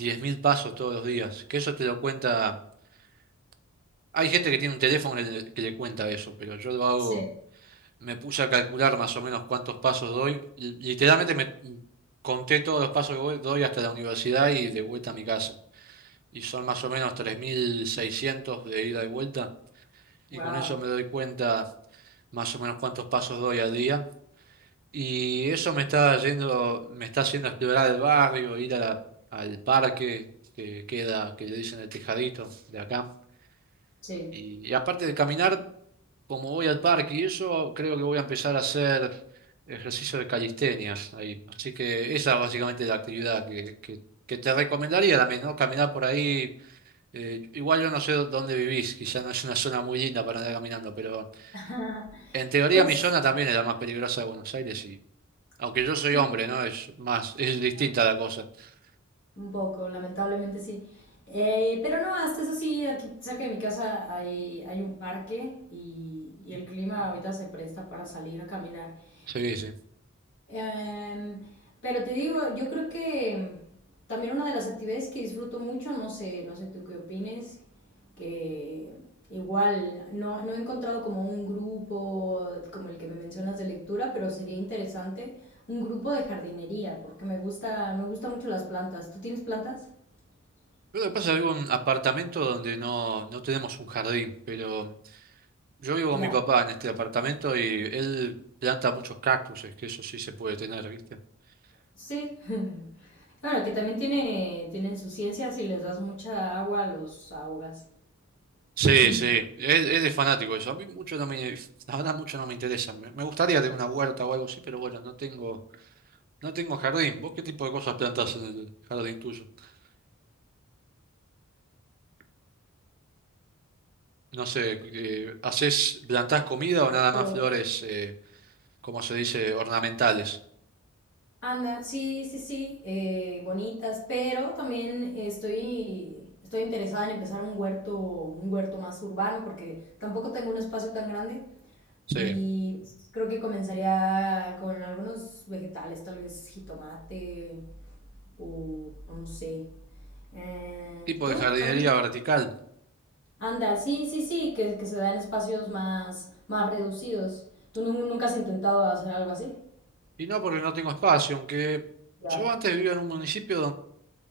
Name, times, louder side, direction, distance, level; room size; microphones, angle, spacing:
voice 1, 0.0-2.5 4.1-7.2 8.0-11.8 12.2-15.5 15.9-16.0 16.3-19.5 20.3-21.6 22.3-24.0 24.9-28.9 29.3-30.2 30.6-33.1 34.3-35.6 36.3-39.1 39.7-44.0 44.3-46.5 47.1-51.6 52.3-55.0 55.6-58.7 69.3-69.7 90.9-94.9 95.8-98.3 98.6-101.0 108.8-115.6 116.4-119.4 124.3-128.1 128.8-130.4 142.1-142.4 151.1-152.5 160.2-161.8 162.3-163.7, right 5 dB, 45° right, 0.4 m, -27 dB
voice 2, 20.3-20.7 34.0-34.3 51.5-52.4 52.7-52.9 56.1-56.2 59.4-69.3 70.5-71.5 71.8-73.6 74.1-77.5 78.2-79.0 79.3-85.4 85.7-89.9 96.1-96.4 102.0-107.8 109.0-109.3 127.1-127.4 131.4-141.4 142.1-142.8 143.1-147.6 148.4-149.7 150.3-151.8 153.4-157.4 157.7-159.6 162.2-162.4, equal, 60° left, 1.4 m, -32 dB
3.6 x 3.5 x 2.4 m
head